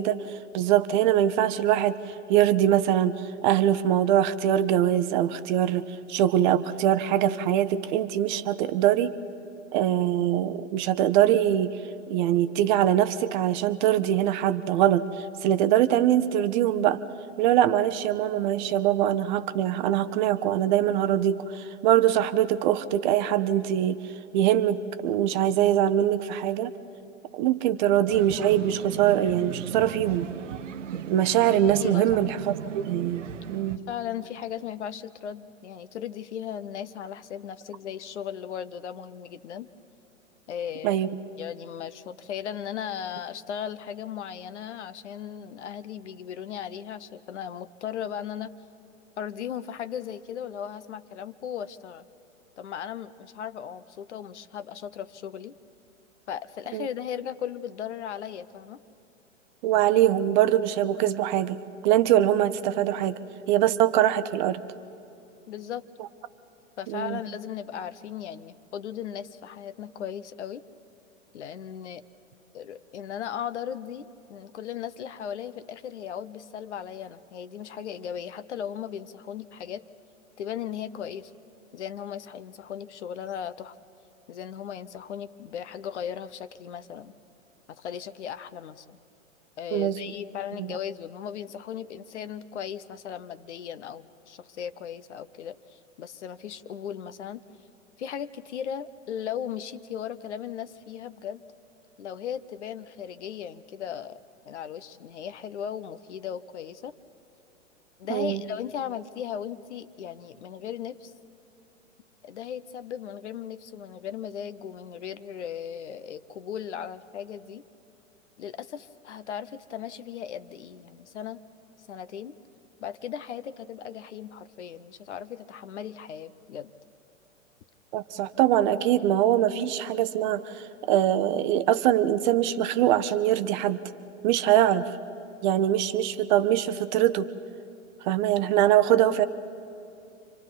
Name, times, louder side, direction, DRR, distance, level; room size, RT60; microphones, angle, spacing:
voice 1, 0.0-3.1 3.4-5.8 6.1-9.2 9.7-11.7 12.1-17.0 17.4-24.0 24.3-26.7 27.3-30.3 31.1-33.8 40.8-41.1 56.7-56.9 59.6-61.6 61.8-63.2 63.5-64.6 66.9-67.2 89.7-90.0 90.6-90.7 108.1-108.4 127.9-130.5 130.9-133.8 134.2-135.0 135.4-137.3 138.0-139.2, right 11 dB, 35° right, 12 dB, 0.7 m, -23 dB
sound 1, 28.1-33.8, right 8 dB, 65° right, 0.9 m, -37 dB
voice 2, 31.8-32.2 33.9-39.7 40.5-41.0 41.4-48.5 49.2-52.0 52.6-55.5 56.3-58.8 65.5-65.9 66.8-70.6 71.3-72.0 72.5-79.8 80.4-81.3 81.7-83.7 84.3-87.1 87.7-89.0 89.6-97.4 98.0-101.4 102.0-104.2 104.5-106.9 108.0-111.1 112.2-117.6 118.4-121.4 121.9-122.4 122.8-126.7, left 9 dB, 60° left, 15 dB, 0.9 m, -37 dB
30.0 x 26.0 x 4.1 m, 2.7 s
figure-of-eight pair, 105°, 39 cm